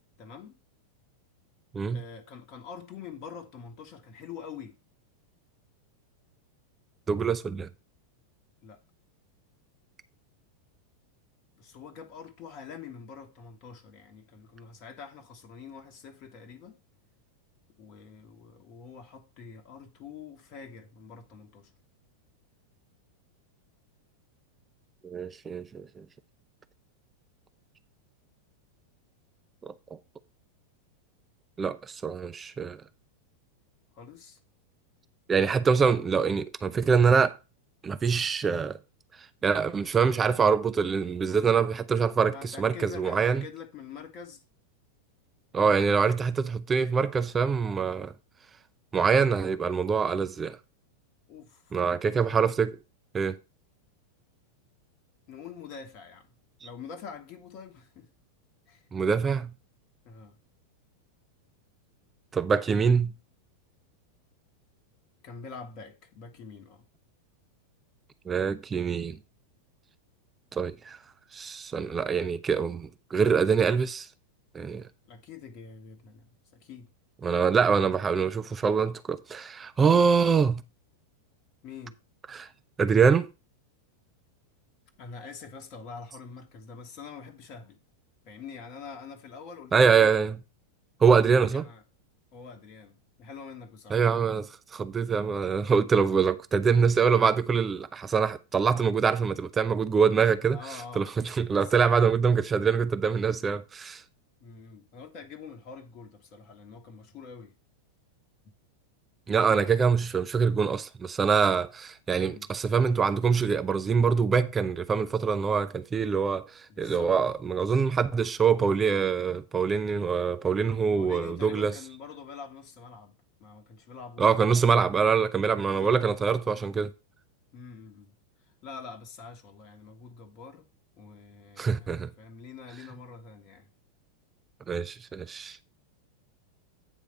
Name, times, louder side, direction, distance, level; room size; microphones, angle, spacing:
voice 1, 0.2-0.6 1.9-4.8 8.6-8.8 11.6-16.8 17.8-21.7 33.9-34.4 42.2-44.4 51.3-51.7 55.3-56.3 56.6-58.1 58.7-58.8 60.0-60.4 65.2-66.8 75.1-76.9 81.6-82.0 85.0-87.8 88.3-90.1 91.3-91.8 92.3-94.0 100.5-101.1 101.5-101.8 104.4-107.5 108.4-108.5 112.2-112.5 116.7-117.1 120.9-124.6 125.6-126.0 127.5-128.1 128.6-130.7 131.0-133.7, left 5 dB, 40° left, 1.2 m, -45 dB
voice 2, 7.1-7.7 25.0-26.1 29.6-30.0 31.6-32.8 35.3-37.4 37.8-38.8 39.4-43.4 45.5-48.1 48.9-50.6 51.7-52.8 53.1-53.4 58.9-59.5 62.3-63.1 68.3-69.2 70.5-71.0 71.3-74.1 74.5-74.8 77.2-80.6 82.3-82.5 82.8-83.3 89.7-90.4 91.0-91.6 93.9-104.0 109.3-121.7 124.2-126.9 131.6-132.1 134.7-135.6, right 6 dB, 20° right, 0.4 m, -24 dB
9.1 x 3.3 x 6.5 m
figure-of-eight pair, 90°, 0 cm